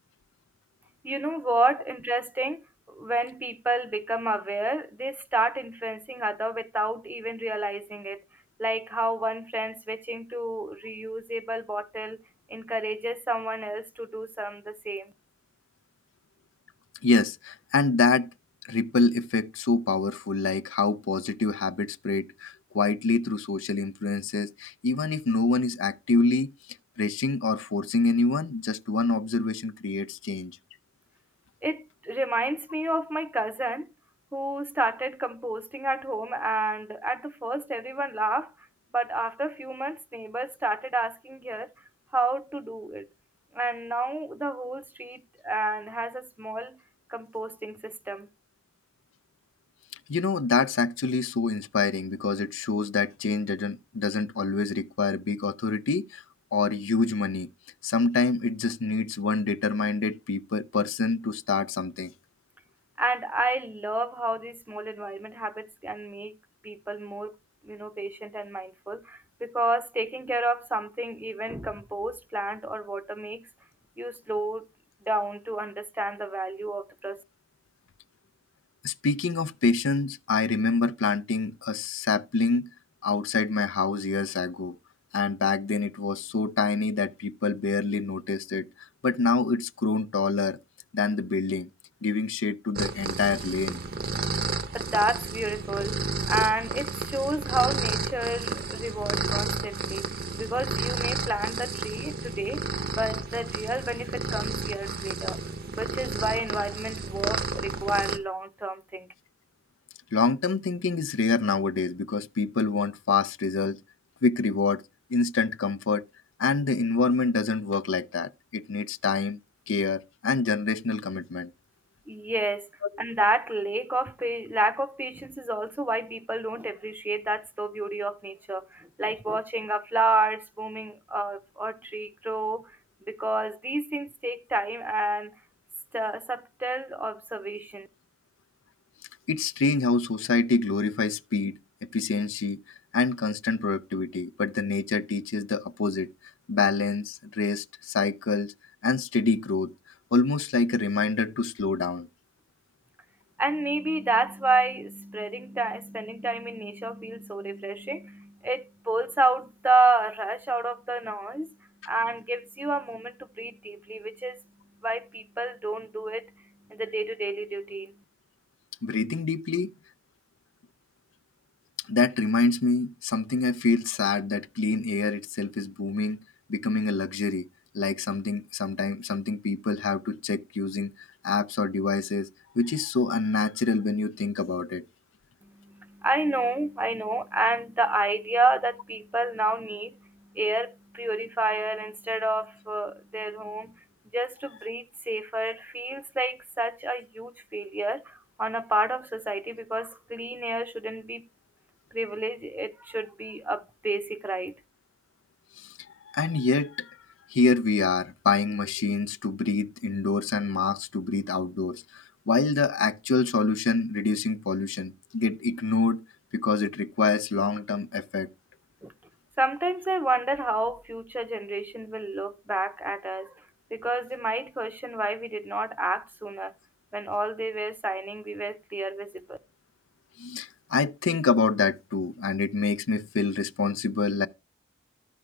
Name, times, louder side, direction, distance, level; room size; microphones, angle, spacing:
voice 1, 1.0-2.6 2.9-8.2 8.6-12.2 12.5-15.1 31.6-33.9 34.3-38.5 38.9-41.7 42.1-43.1 43.5-46.8 47.1-48.3 63.0-66.4 66.6-67.3 67.6-73.4 74.0-74.7 75.1-77.2 94.7-100.1 100.4-102.6 102.9-105.4 105.8-109.1 122.1-122.7 123.0-132.8 133.1-135.3 135.9-137.9 153.4-161.5 161.9-164.4 164.8-167.9 185.4-193.7 194.1-201.2 201.9-204.6 218.8-218.9 219.4-223.3 223.7-226.5 226.9-229.4, right 2 dB, 10° right, 0.6 m, -30 dB
voice 2, 17.0-18.3 18.7-26.5 27.0-30.6 50.1-56.2 56.5-57.5 57.8-62.1 78.8-82.7 83.0-84.8 85.1-88.7 89.0-90.6 90.9-91.7 92.0-93.8 110.1-113.8 114.2-114.8 115.1-116.0 116.4-119.4 119.7-121.5 139.3-142.6 142.9-146.1 146.5-148.5 148.8-149.7 150.1-152.1 168.8-169.7 171.9-176.2 176.5-177.4 177.7-180.9 181.2-182.3 182.5-184.8 205.6-205.7 206.1-207.0 207.3-216.0 216.3-218.3 230.2-234.3, left 4 dB, 90° left, 0.5 m, -26 dB
sound 1, 92.8-108.2, right 4 dB, 50° right, 0.8 m, -31 dB
13.5 x 5.0 x 3.3 m
head